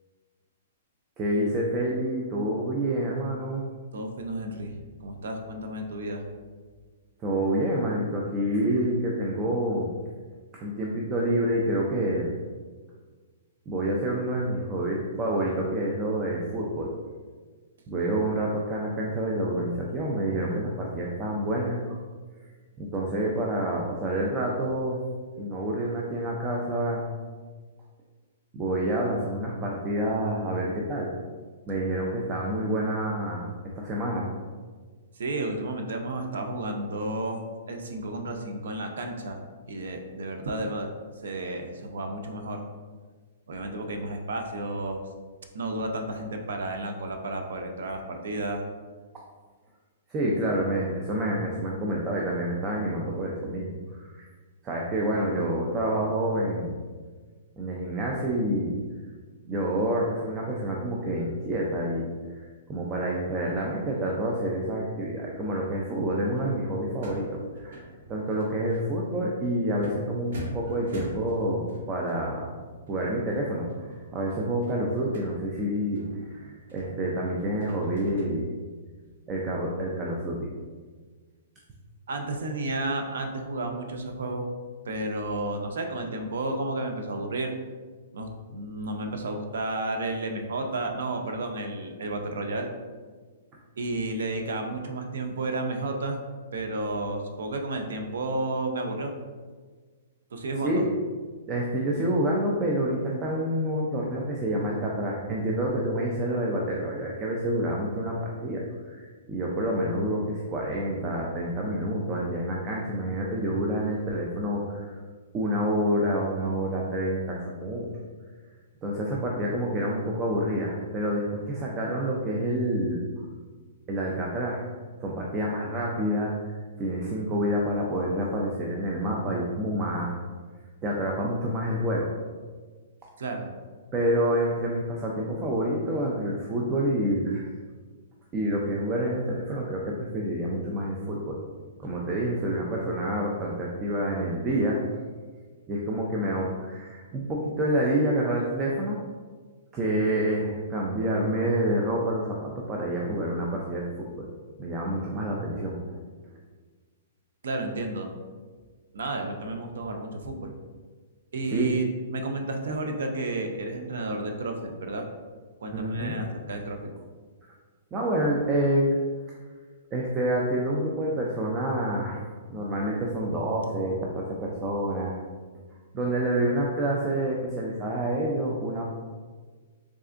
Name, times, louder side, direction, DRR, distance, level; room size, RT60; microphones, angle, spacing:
voice 1, 1.2-3.6 7.2-9.9 10.5-12.3 13.7-16.9 17.9-22.0 22.8-25.0 25.4-27.0 28.5-31.1 31.7-33.5 33.7-34.3 50.1-54.2 54.6-56.8 57.6-58.7 59.5-62.1 62.7-67.8 68.1-72.5 72.9-76.4 76.7-78.5 79.3-80.5 100.6-100.9 101.5-114.9 115.3-117.9 118.8-123.0 123.9-124.6 125.0-126.3 126.8-130.1 130.8-132.1 133.9-137.5 138.3-141.4 141.8-144.8 145.7-149.0 149.7-154.3 154.6-156.0 161.5-161.7 165.7-166.2 167.9-168.9 169.9-172.2 172.5-175.2 175.9-178.8, right 1 dB, 15° right, -2 dB, 0.4 m, -28 dB
voice 2, 3.9-6.2 35.2-39.4 39.7-40.9 41.2-42.6 43.5-45.0 45.5-48.6 82.1-84.5 84.9-87.5 88.1-92.7 93.8-96.2 96.5-99.1 100.3-100.8 133.2-133.5 157.4-158.1 158.9-160.5 161.3-165.0 165.6-166.9, right 2 dB, 75° right, 4 dB, 0.5 m, -32 dB
sound 1, 66.0-78.2, right 1 dB, 60° right, 0.9 m, -44 dB
3.6 x 3.2 x 2.5 m, 1.5 s
hypercardioid pair, 165°, 0 cm